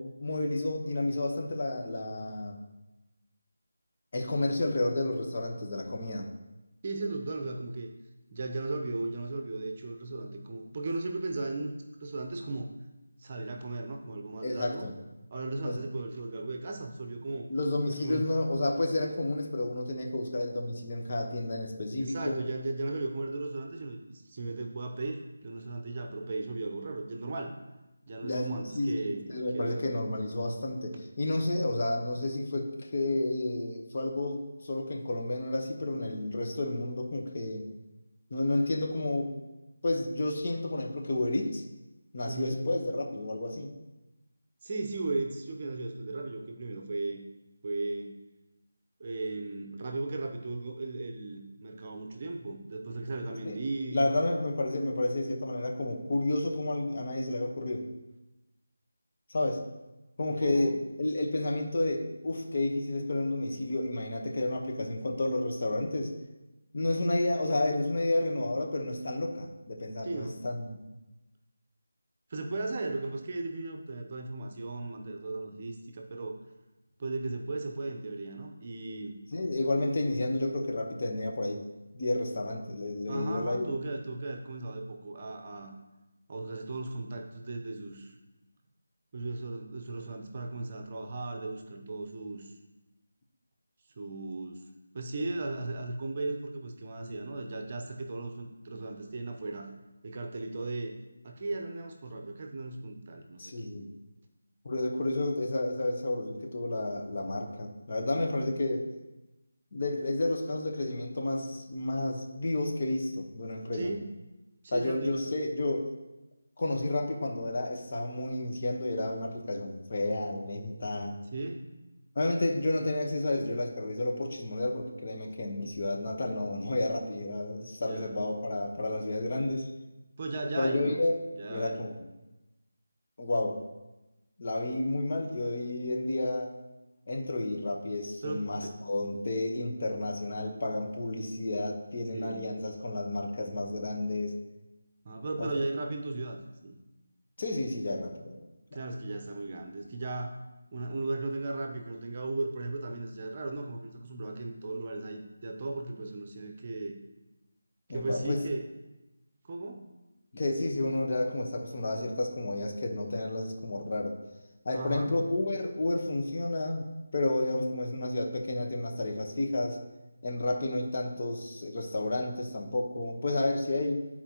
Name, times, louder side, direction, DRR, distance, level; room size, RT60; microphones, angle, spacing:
voice 1, 0.0-2.6 4.1-6.3 14.4-14.9 15.6-15.8 17.5-22.4 28.2-37.7 38.3-39.4 39.8-41.6 42.1-43.7 53.4-53.6 53.9-57.9 59.3-59.6 60.2-66.1 66.7-70.7 79.3-81.7 81.9-83.7 103.4-103.9 104.6-108.9 109.7-113.9 114.7-115.9 116.6-121.2 122.1-129.7 130.6-131.1 131.5-131.9 133.2-133.6 134.4-136.5 137.1-144.4 145.4-145.6 147.4-148.4 157.9-158.4 160.3-164.2 164.6-166.9 167.1-169.8 170.2-174.2, left 2 dB, 45° left, 2 dB, 1.1 m, -31 dB
voice 2, 6.8-7.9 8.3-11.7 12.0-12.7 13.2-14.8 15.3-17.5 17.9-18.2 22.0-27.5 28.1-29.3 29.5-29.9 42.3-42.6 44.6-47.2 47.6-48.1 49.0-54.2 60.4-60.8 70.0-70.4 72.3-76.4 77.0-79.1 83.1-85.7 86.3-88.1 89.1-92.5 94.0-94.6 94.9-99.7 100.0-100.9 101.2-103.7 113.7-114.1 114.6-115.2 121.3-121.6 127.6-128.2 130.2-131.0 131.3-131.8 138.2-138.7 142.1-142.5 145.0-146.4 146.6-146.8 148.7-150.4 150.7-156.9 157.9-158.6 159.5-159.9 164.7-165.2, right 2 dB, 35° right, 3 dB, 0.8 m, -36 dB
11.5 x 4.3 x 3.0 m, 1.0 s
figure-of-eight pair, 165°, 0 cm